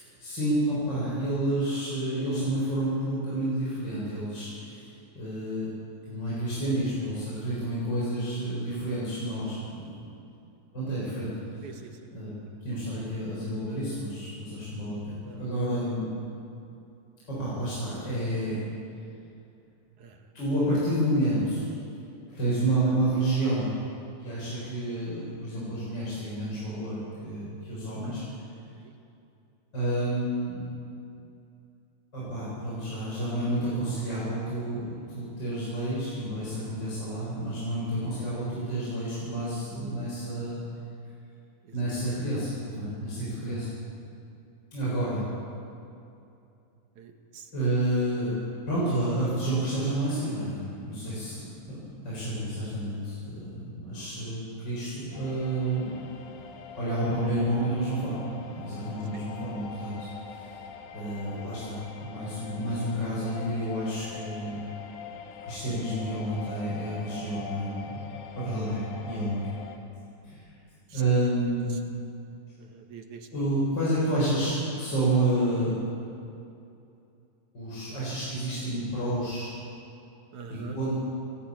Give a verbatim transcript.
Sim, opa, eles, eh, eles também foram por um caminho diferente. Eles, eh, não é cristianismo, eles acreditam em coisas eh, diferentes de nós. Não, pronto, é diferente. Sim, sim, sim. Eh, podíamos estar aqui a desenvolver isso, mas, mas acho que não vale a pena. Agora, hum, opa, lá está. É, tu, a partir do momento que tens uma, uma religião que acha que, por exemplo, as mulheres têm menos valor que, que os homens, Uhum. hum, opá, pronto, já, já não é muito aconselhável tu, tu teres leis, embora isso aconteça lá, mas não é muito aconselhável tu teres leis com base nessa, nessa Exatamente. crença, não é? Nesse tipo de crença. Agora, Eh, s eh, pronto, a, a religião cristã já não é assim, não é? Não, não sei se pronto, deves saber certamente, eh, mas eh, Cristo eh, olhava para o meio homem da mesma forma, exatamente da mesma forma, portanto, eh, lá está, mais um, mais um caso em que eu acho que o cristianismo realmente é, é a religião eh, verdadeira e a única. s Hum, aham, diz, diz. o- quais é que tu achas que são eh, os. Achas que existem prós e Aham.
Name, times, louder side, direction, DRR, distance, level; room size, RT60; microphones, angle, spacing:
voice 1, 0.0-4.9 5.1-5.7 6.0-9.9 10.7-11.8 12.1-12.3 12.6-16.1 17.3-18.6 20.3-21.7 22.3-23.7 24.2-28.2 29.7-30.6 32.1-40.6 41.7-43.7 44.7-45.3 47.5-48.3 48.7-55.9 56.8-60.5 60.9-64.6 65.4-68.0 68.3-69.4 70.2-70.5 70.9-71.7 73.3-75.9 77.5-79.5 80.5-80.9, right 1 dB, 30° left, -9 dB, 7.4 m, -30 dB
voice 2, 47.0-47.5 59.1-59.2 70.9-71.0 72.6-73.3 80.3-80.8, right 6 dB, 65° right, 4 dB, 2.7 m, -44 dB
sound 1, 55.1-69.8, left 6 dB, 65° left, 3.0 m, -43 dB
29.0 x 15.0 x 8.7 m, 2.7 s
omnidirectional pair, 4.0 m